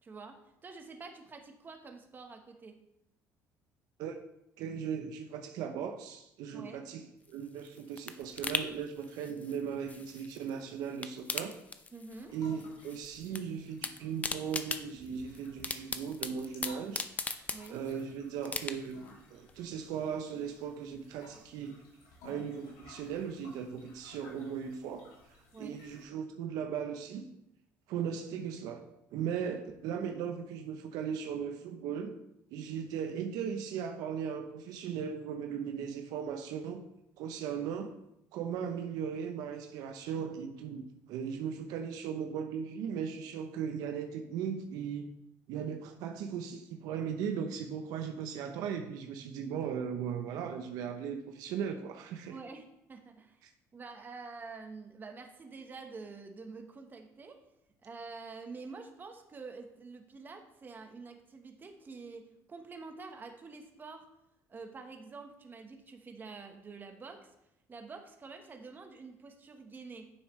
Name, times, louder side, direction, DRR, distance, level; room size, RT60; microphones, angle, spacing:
voice 1, 0.0-2.8 6.5-6.8 11.9-12.4 17.5-17.9 25.5-25.9 52.3-53.4 53.7-57.4 57.8-64.1 64.5-67.3 67.7-70.0, right 4 dB, 30° right, 5 dB, 1.2 m, -47 dB
voice 2, 4.6-11.5 12.3-17.0 17.7-19.0 19.3-21.8 22.2-25.1 25.6-27.3 27.9-28.8 29.1-32.1 32.5-36.8 37.2-37.9 38.3-45.1 45.5-52.4, right 7 dB, 75° right, 5 dB, 0.8 m, -37 dB
sound 1, 7.3-10.5 10.8-12.3 12.6-13.4 13.7-18.0 18.4-19.1 19.5-19.6, left 4 dB, 20° left, 0.6 m, -39 dB
sound 2, 12.2-26.0, left 2 dB, 85° left, 2.6 m, -57 dB
9.5 x 7.2 x 3.3 m, 0.81 s
cardioid pair, 95°, 6 cm